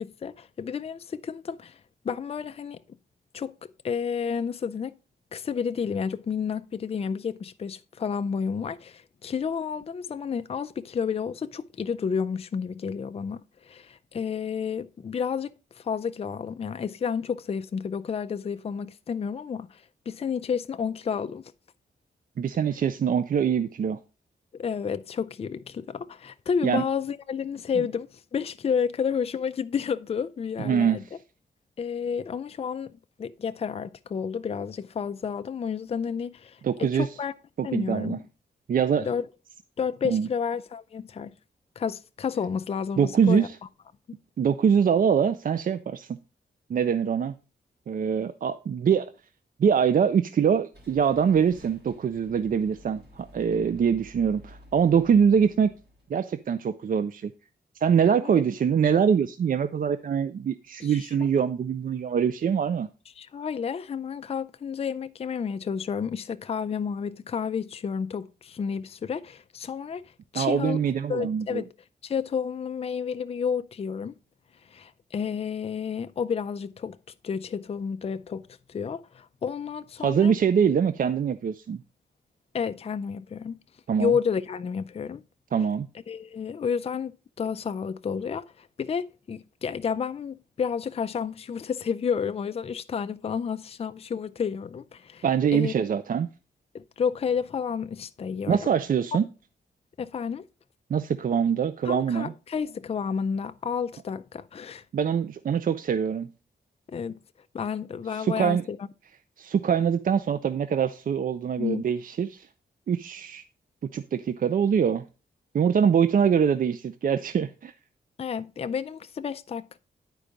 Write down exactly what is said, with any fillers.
Kesinlikle. Ya, bir de benim sıkıntım, ben böyle, hani, çok, eee, nasıl denir, kısa biri değilim, yani, çok minnak biri değilim. Yani, bir yetmiş beş falan boyum var. Kilo aldığım zaman, hani, az bir kilo bile olsa çok iri duruyormuşum gibi geliyor bana. Eee, birazcık fazla kilo aldım. Yani, eskiden çok zayıftım tabii, o kadar da zayıf olmak istemiyorum ama bir sene içerisinde on kilo aldım. Bir sene içerisinde on kilo iyi bir kilo. Evet, çok iyi bir kilo. Tabii Yani bazı yerlerini sevdim. Beş kiloya kadar hoşuma gidiyordu bir Hımm. yerlerde. Ee, ama şu an yeter artık oldu. Birazcık fazla aldım. O yüzden hani e, çok dokuz yüz vermek çok iddialı. istemiyorum. Yaza Dört dört beş Hımm. kilo versem yeter. Kas, kas olması lazım ama spor dokuz yüz yapmam. dokuz yüz ala ala sen şey yaparsın. Ne denir ona? Ee, a- bir bir ayda üç kilo yağdan verirsin dokuz yüzle gidebilirsen ha- e, diye düşünüyorum. Ama dokuz yüze gitmek gerçekten çok zor bir şey. Sen neler koydun şimdi? Neler yiyorsun? Yemek olarak hani bir, şu gün şunu yiyorum, bugün bunu yiyorum. Öyle bir şeyin var mı? Şöyle hemen kalkınca yemek yememeye çalışıyorum. İşte kahve muhabbeti, kahve içiyorum tok tutsun diye bir süre. Sonra Aa, o benim chia, midemi böyle, bulandırıyor. evet, chia tohumlu meyveli bir yoğurt yiyorum. Ee, o birazcık tok tutuyor. Chia tohumu da tok tutuyor. Ondan Hazır bir sonra şey değil değil mi? Kendin yapıyorsun. evet, kendim yapıyorum. Tamam. Yoğurdu da kendim yapıyorum. Tamam. Ee, o yüzden daha sağlıklı oluyor. Bir de ya, ya ben birazcık haşlanmış yumurta seviyorum. O yüzden üç tane falan haşlanmış yumurta yiyorum. Bence iyi bir Ee, şey zaten. Rokayla falan işte Nasıl yiyorum. haşlıyorsun? Efendim? Nasıl kıvamda? Tam Kıvamı ne? ka- kayısı kıvamında altı dakika. Ben onu, onu çok seviyorum. Evet, ben ben Su bayağı kayn seviyorum. Su kaynadıktan sonra tabii ne kadar su olduğuna göre Hı. değişir. Üç buçuk dakikada oluyor. Yumurtanın boyutuna göre de değişir gerçi. Evet, ya benimkisi beş dakika.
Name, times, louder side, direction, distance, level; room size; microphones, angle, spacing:
voice 1, 0.0-1.8 2.0-2.8 3.3-3.5 3.8-5.0 5.3-21.5 24.5-31.0 31.8-37.3 37.6-38.2 39.0-39.2 39.8-41.3 41.8-43.5 58.2-58.3 60.8-61.1 63.2-70.8 71.1-71.7 72.0-74.2 74.7-77.0 77.2-78.4 78.7-80.3 82.5-83.6 84.0-85.2 86.1-95.2 95.5-95.7 96.7-98.7 100.0-100.5 101.8-104.8 106.9-107.2 107.5-108.8 111.6-111.9 118.2-119.8, left 6 dB, 35° left, 0.4 m, -31 dB
voice 2, 22.4-24.0 26.6-26.8 30.6-31.0 36.6-37.1 37.6-38.2 38.7-39.1 40.0-40.3 43.0-43.6 44.4-46.1 46.7-47.4 47.9-49.1 49.6-55.7 56.1-57.3 57.8-62.9 70.4-71.6 80.0-81.8 83.9-84.1 85.5-85.9 95.2-96.3 98.5-99.3 100.9-102.3 104.9-106.3 108.1-108.6 109.4-112.5 112.9-113.4 113.8-115.0 115.5-117.7, right 7 dB, 50° right, 0.4 m, -24 dB
sound 1, 50.7-56.2, equal, 70° right, 3.4 m, -52 dB
10.0 x 4.6 x 5.1 m
wide cardioid pair, 140°, 18 cm